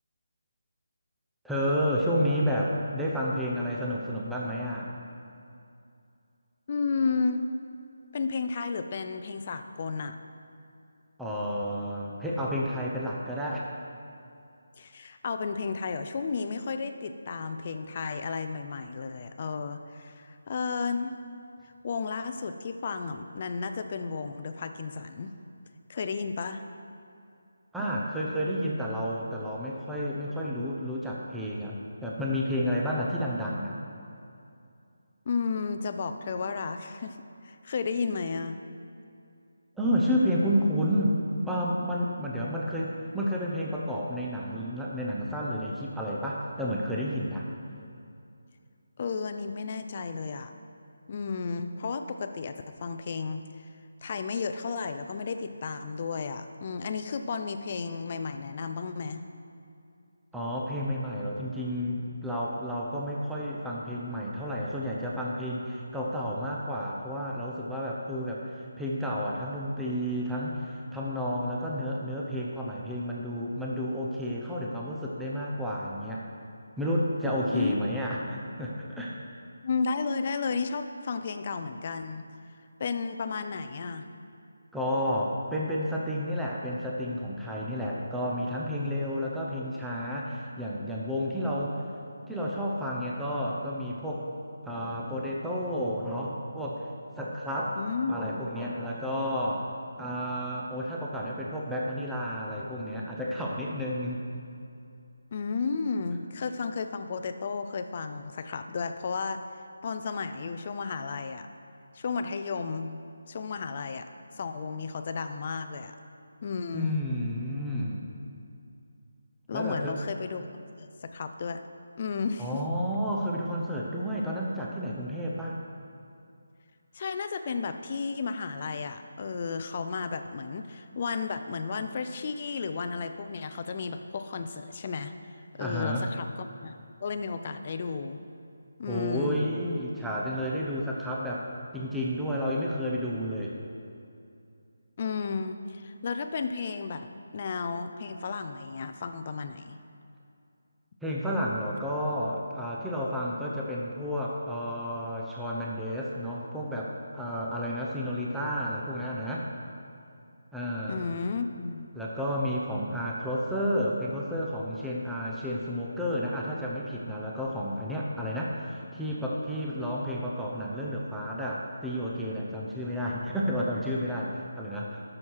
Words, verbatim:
เธอช่วงนี้แบบได้ฟังเพลงอะไรสนุกสนุกบ้างไหมอ่ะอืมเป็นเพลงไทยหรือเป็นเพลงสากลอะเออเพลงเอาเพลงไทยเป็นหลักก็ได้เอาเป็นเพลงไทยเหรอช่วงนี้ไม่ค่อยได้ติดตามเพลงไทยอะไรใหม่ๆเลยเออเออวงล่าสุดที่ฟังอ่ะนั่นน่าจะเป็นวง The Parkinson เคยได้ยินปะอ่าเคยเคยได้ยินแต่เราแต่เราไม่ค่อยไม่ค่อยรู้รู้จักเพลงอ่ะแบบมันมีเพลงอะไรบ้างอ่ะที่ดังๆอ่ะอืมจะบอกเธอว่ารักเคยได้ยินไหมอ่ะ เออชื่อเพลงคุ้นๆอ่ามันมันเดี๋ยวมันเคยมันเคยเป็นเพลงประกอบในหนังในหนังสั้นหรือในคลิปอะไรปะแต่เหมือนเคยได้ยินนะเอออันนี้ไม่แน่ใจเลยอ่ะอืมเพราะว่าปกติอาจจะฟังเพลงไทยไม่เยอะเท่าไหร่แล้วก็ไม่ได้ติดตามด้วยอ่ะอืมอันนี้คือปอนมีเพลงใหม่ๆแนะนำบ้างไหมอ๋อเพลงใหม่ๆเหรอจริงๆเราเราก็ไม่ค่อยฟังเพลงใหม่เท่าไหร่ส่วนใหญ่จะฟังเพลงเก่าๆมากกว่าเพราะว่าเรารู้สึกว่าแบบเออแบบเพลงเก่าอ่ะทั้งดนตรีทั้งทำนองแล้วก็เนื้อเนื้อเพลงความหมายเพลงมันดูมันดูโอเคเข้าถึงความรู้สึกได้มากกว่าอย่างเงี้ยไม่รู้จะโอเคอืมไหมอ่ะ อืมได้เลยได้เลยนี่ชอบฟังเพลงเก่าเหมือนกันเป็นประมาณไหนอ่ะก็เป็นเป็นสตริงนี่แหละเป็นสตริงของไทยนี่แหละก็มีทั้งเพลงเร็วแล้วก็เพลงช้าอย่างอย่างวงที่เราที่เราชอบฟังเนี่ยก็ก็มีพวกอ่าโปเตโต้เนาะพวกสครับอือะไรพวกมเนี้ยแล้วก็อ่าโอ้ถ้าประกาศเนี่ยเป็นพวกแบ็ควานิลาอะไรพวกเนี้ยอาจจะเก่านิดนึง อืมเคยฟังเคยฟังโปเตโต้เคยฟังสครับด้วยเพราะว่าตอนสมัยอยู่ช่วงมหาลัยอ่ะช่วงมัธยมช่วงมหาลัยอ่ะสองวงนี้เขาจะดังมากเลยอ่ะอืมอืมแล้เราเหมือนวแบบเธอเราเคยไปดูคอนเสิร์ตสครับด้วยอืม อ๋อเคยไปดูคอนเสิร์ตด้วยตอนนั้นจัดที่ไหนกรุงเทพป่ะใช่น่าจะเป็นแบบที่มหาลัยอ่ะเออเขามาแบบเหมือนวันแบบเหมือนวันเฟรชชี่หรือวันอะไรพวกเนี้ยเขาจะมีแบบพวกคอนเสิร์ตใช่ไหมเอออ่าฮะ แล้วสครับก็มาก็เลยมีโอกาสได้ดูอืโอ้มยอิจฉาจังเลยได้ดูสครับแบบจริงๆด้วยเรายังไม่เคยไปดูเลยอืมแล้วถ้าเป็นเพลงแบบแนวเพลงฝรั่งอะไรเงี้ยฟังประมาณไหนเพลงฝรั่งเหรอก็อ่าที่เราฟังก็จะเป็นพวกเอ่อชอนแมนเดสเนาะพวกแบบเอ่ออะไรนะซีโนริต้าอะไรพวกนั้นนะเอืออมแล้วก็มีของอาร์โคลเซอร์เพลงโคลเซอร์ของเชนอาเชนสโมเกอร์นะอ่ะถ้าจำไม่ผิดนะแล้วก็ของอันเนี้ยอะไรนะที่ประที่ร้องเพลงประกอบหนังเรื่องเดอะฟาสต์อะซีโอเคเนี่ยจำชื่อไม่ได้เราจำชื่อไม่ได้อะไรนะ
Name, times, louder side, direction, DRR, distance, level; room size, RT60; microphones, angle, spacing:
voice 1, 1.4-4.9 11.2-13.6 27.7-33.7 39.8-47.4 60.3-76.2 76.8-79.2 84.7-91.8 92.3-94.2 94.6-96.8 97.2-97.8 98.1-99.6 100.0-104.2 116.7-118.0 119.5-120.0 122.4-125.6 135.6-136.1 138.9-141.4 141.7-143.6 151.0-159.4 160.5-161.1 161.9-174.3 174.5-175.0, equal, ahead, -5 dB, 0.7 m, -31 dB
voice 2, 6.7-7.5 8.1-10.2 14.8-21.1 21.8-25.3 25.9-26.6 35.3-37.2 37.4-38.6 49.0-50.5 51.1-52.5 52.8-53.4 54.0-59.2 77.5-77.8 79.6-82.2 82.8-84.1 97.8-98.4 105.3-109.4 109.8-111.5 111.9-113.0 113.3-114.0 114.4-115.9 116.4-117.0 119.5-120.5 121.1-121.6 122.0-122.6 126.9-135.1 135.5-138.2 138.8-139.4 145.0-147.1 147.3-149.8 160.9-161.8, left 5 dB, 30° left, 8 dB, 0.5 m, -33 dB
13.0 x 6.4 x 4.7 m, 2.5 s
figure-of-eight pair, 170°, 0 cm